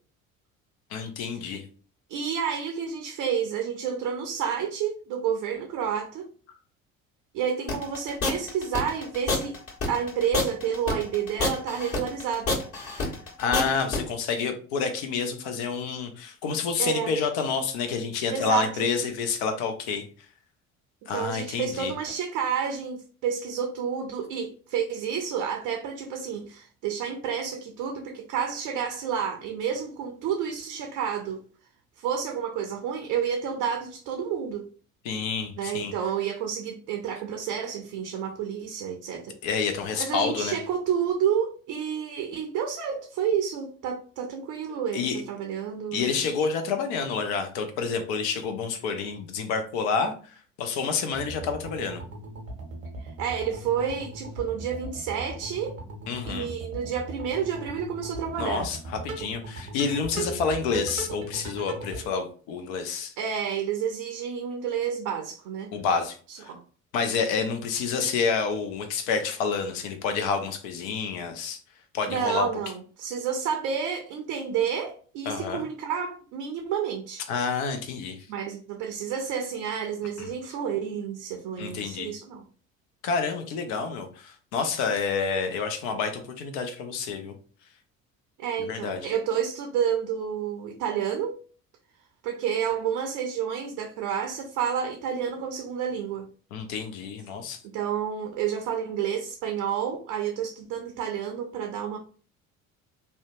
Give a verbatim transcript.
Ah, entendi. E aí o que a gente fez? A gente entrou no site do governo croata e aí tem como você pesquisar e ver se a empresa, pelo A I B dela, está regularizada. Ah, você consegue por aqui mesmo fazer um. Como se fosse o É, C N P J nosso, né? Que a gente entra lá na exato. empresa e vê se ela tá ok. Então a Ah, gente fez toda uma entendi. checagem, pesquisou tudo e fez isso até para tipo assim, deixar impresso aqui tudo, porque caso chegasse lá e mesmo com tudo isso checado, fosse alguma coisa ruim, eu ia ter o dado de todo mundo, Sim, né? sim. Então eu ia conseguir entrar com processo, enfim, chamar a polícia, etcétera. É, ia ter um Mas a gente respaldo, né? checou tudo e, e deu certo, foi isso. Tá, tá tranquilo, ele tá E, e ele trabalhando. chegou já trabalhando lá já. Então, por exemplo, ele chegou, vamos supor, ele desembarcou lá, passou uma semana e ele já estava trabalhando. É, ele foi, tipo, no dia vinte e sete Uhum. e no dia primeiro de abril ele começou a trabalhar. Nossa, rapidinho. E ele não precisa falar inglês, ou precisou aprender a falar o o inglês, É, eles exigem um inglês básico, né? o básico. Só. Mas é, é- não precisa ser é, o- um expert falando, assim, ele pode errar algumas coisinhas, pode enrolar um Não, pouquinho. não. Precisa saber entender e se Aham. comunicar minimamente. Ah, entendi. Mas não precisa ser assim, ah, eles não exigem fluência, fluência, Entendi. isso não. Caramba, que legal, meu. Nossa, é, eu acho que é uma baita oportunidade pra você, viu? É, De então, verdade. eu tô estudando italiano, porque algumas regiões da Croácia fala italiano como segunda língua. Entendi, nossa. Então, eu já falo inglês, espanhol, aí eu tô estudando italiano para dar uma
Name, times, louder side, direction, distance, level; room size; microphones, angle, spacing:
voice 1, 0.9-1.6 13.0-13.1 13.4-20.1 21.1-21.9 35.0-35.9 39.4-40.6 44.9-45.2 45.9-52.0 56.1-56.5 58.4-63.1 65.7-66.5 66.9-71.6 71.9-72.5 75.3-75.6 77.3-78.3 80.2-80.3 81.6-82.1 83.0-87.3 88.6-89.1 96.5-97.6, left 5 dB, 60° left, 0.7 m, -29 dB
voice 2, 2.1-6.3 7.3-9.6 9.8-12.6 16.8-17.2 18.3-18.9 21.0-31.4 32.0-34.7 35.6-39.4 39.9-46.2 53.0-55.8 56.2-58.7 63.2-65.7 66.3-66.6 72.1-77.3 78.3-82.4 88.4-91.4 92.2-96.2 97.6-102.0, right 8 dB, 50° right, 0.5 m, -30 dB
sound 1, 7.7-14.0, left 3 dB, 35° left, 1.3 m, -28 dB
sound 2, 51.1-62.1, right 2 dB, 90° right, 0.7 m, -38 dB
2.7 x 2.1 x 2.6 m
figure-of-eight pair, 60°, 40 cm